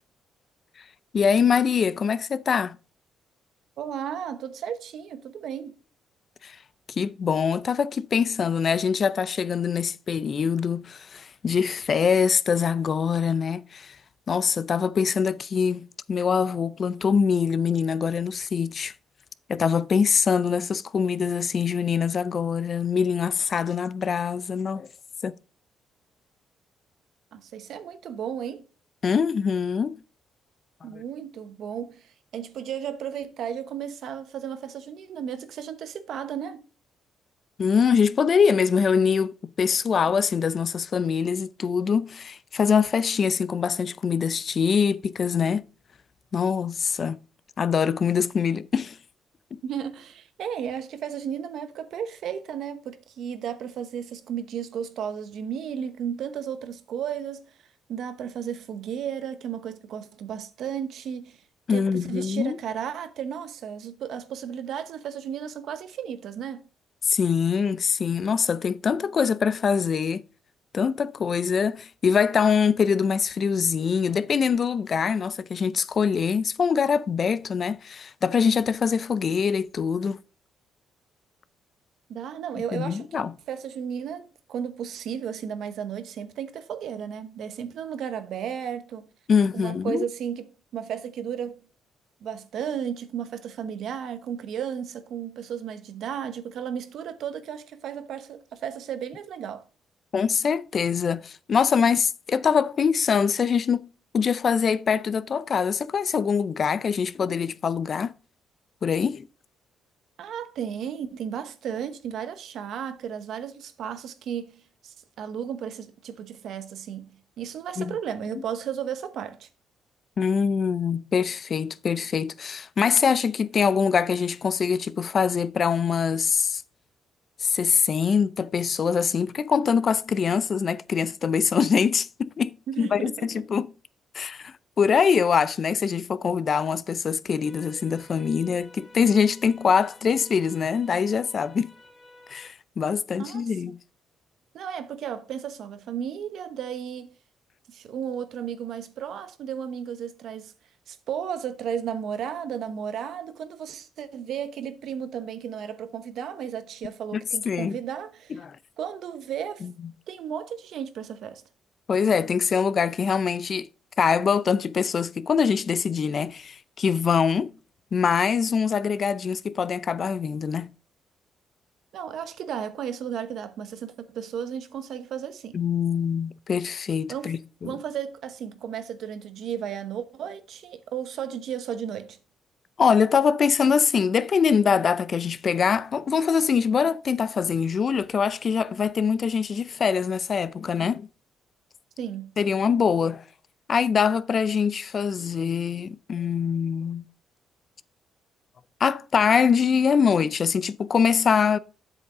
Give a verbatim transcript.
E aí, Maria, como é que você tá? Olá, tudo certinho, tudo bem. Que bom. Eu tava aqui pensando, né? A gente já tá chegando nesse período de festas agora, né? Nossa, eu tava pensando aqui, meu avô plantou milho, menina, agora é no sítio. Eu tava pensando nessas comidas assim juninas agora, milho assado na brasa, nossa. Nossa, isso é muito bom, hein? Uhum. Muito bom. A gente podia já aproveitar e já começar a fazer uma festa junina, mesmo que seja antecipada, né? Hum, a gente poderia mesmo reunir o o pessoal, assim, das nossas famílias e tudo, fazer uma festinha, assim, com bastante comidas típicas, né? Nossa, adoro comidas com milho. É, eu acho que a festa junina é uma época perfeita, né? Porque dá para fazer essas comidinhas gostosas de milho, e com tantas outras coisas. Dá para fazer fogueira, que é uma coisa que eu gosto bastante. Dá para se vestir a Uhum. caráter. Nossa, as, as possibilidades na festa junina são quase infinitas, né? Sim, sim. Nossa, tem tanta coisa para fazer, tanta coisa. E vai estar um período mais friozinho, dependendo do lugar, nossa, que a gente escolher. Se for um lugar aberto, né? Dá pra gente até fazer fogueira e tudo. Dá, não, Vai eu, ser eu bem acho que legal. festa junina, quando possível, assim, ainda mais à noite, sempre tem que ter fogueira, né? Daí sempre num lugar aberto, uma coisa Uhum. assim, que uma festa que dura bastante, com uma festa familiar, com criança, com pessoas mais de idade, com aquela mistura toda que eu acho que faz a, parça- a festa ser bem mais legal. Com certeza. Nossa, mas eu tava pensando se a gente não podia fazer aí perto da tua casa. Você conhece algum lugar que a gente poderia, tipo, alugar por aí? Ah, tem, tem bastante, tem várias chácaras, vários espaços que s- alugam por esse tipo de festa, assim. Isso não vai ser problema, eu posso resolver essa parte. Hum, perfeito, perfeito. Mas você acha que tem algum lugar que a gente consiga, tipo, fazer para umas sessenta pessoas assim? Porque contando com as crianças, né? Que crianças também são gente, vai ser tipo por aí, eu acho, né? Que se a gente for convidar umas pessoas queridas assim da família, que tem gente que tem quatro, três filhos, né? Daí já sabe. Bastante Nossa. gente. Não, é, porque, ó, pensa só, vai família, daí um ou outro amigo mais próximo, daí um amigo às vezes traz esposa, traz namorada, namorado. Quando você vê aquele primo também que não era para convidar, mas a tia falou que tem que Sim. convidar, quando vê, tem um monte de gente para essa festa. Pois é, tem que ser um lugar que realmente caiba o tanto de pessoas que, quando a gente decidir, né, que vão, mais uns agregadinhos que podem acabar vindo, né? Não, eu acho que dá, eu conheço lugar que dá, com umas sessenta pessoas a gente consegue fazer sim. Hum, perfeito, Vamos, vamos perfeito. fazer assim, que começa durante o dia e vai à noite, ou só de dia, só de noite? Olha, eu tava pensando assim, dependendo da data que a gente pegar, v- vamos fazer o seguinte, bora tentar fazer em julho, que eu acho que já vai ter muita gente de férias nessa época, né? Sim. Seria uma boa. Aí dava pra gente fazer. hum, à tarde e à noite, assim, tipo, começar.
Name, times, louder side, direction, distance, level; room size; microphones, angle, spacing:
voice 1, 1.1-2.8 6.4-6.6 7.0-14.0 14.3-18.9 19.5-24.9 25.2-25.3 29.0-30.0 30.9-31.0 37.6-45.6 46.3-47.2 47.6-49.0 49.5-49.6 61.7-62.6 67.0-70.2 70.7-80.2 82.7-83.3 89.3-90.0 100.1-108.1 108.8-109.3 117.8-117.9 120.2-126.6 127.4-133.7 134.1-141.7 142.3-143.8 157.1-157.8 158.3-158.5 159.6-159.7 161.9-163.7 164.0-167.5 167.9-170.7 175.5-177.7 182.8-191.1 192.4-193.2 193.7-197.0 198.8-201.6, left 6 dB, 50° left, 0.5 m, -24 dB
voice 2, 3.8-5.8 27.3-28.6 30.8-36.7 49.6-57.4 57.9-61.4 61.7-66.6 82.1-89.1 89.5-91.6 92.2-99.6 110.2-117.1 117.4-119.5 132.7-133.3 143.2-143.7 144.5-147.1 147.7-150.5 150.9-158.4 158.8-159.7 160.1-161.4 171.9-175.6 177.1-177.4 177.6-182.2 192.0-192.3, right 8 dB, 75° right, 1.0 m, -34 dB
sound 1, 137.5-142.5, left 1 dB, 15° left, 3.0 m, -51 dB
7.9 x 7.1 x 3.7 m
cardioid pair, 90°, 0 cm